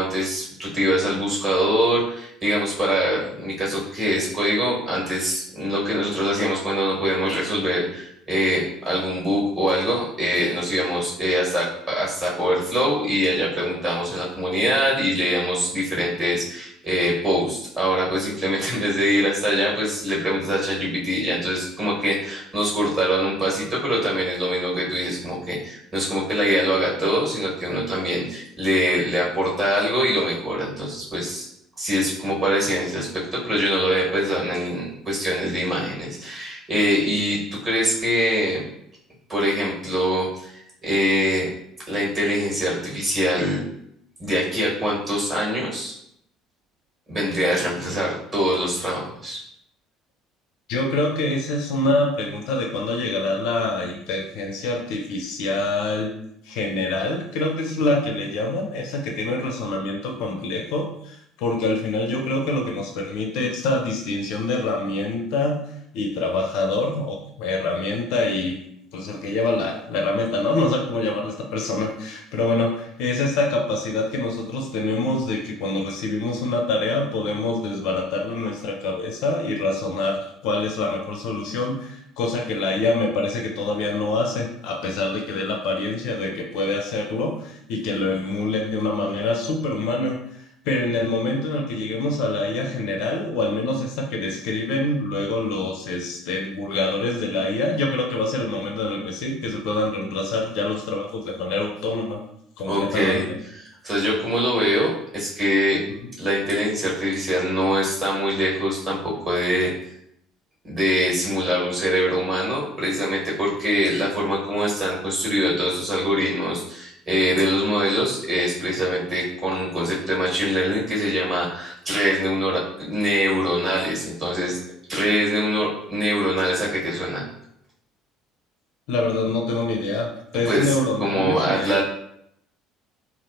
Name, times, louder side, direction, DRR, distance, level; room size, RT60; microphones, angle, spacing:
voice 1, 0.0-31.5 31.8-38.6 39.3-41.5 41.9-43.6 44.2-45.9 47.1-49.4 102.6-105.8 106.2-109.7 110.6-124.6 124.9-127.2 130.4-131.8, equal, 30° right, -5 dB, 1.5 m, -23 dB
voice 2, 50.7-56.1 56.4-65.6 65.9-68.6 68.9-102.2 102.6-103.2 106.0-106.1 128.9-131.8, left 2 dB, 60° left, 2 dB, 0.4 m, -25 dB
3.3 x 2.4 x 2.6 m, 0.72 s
figure-of-eight pair, 55°, 0 cm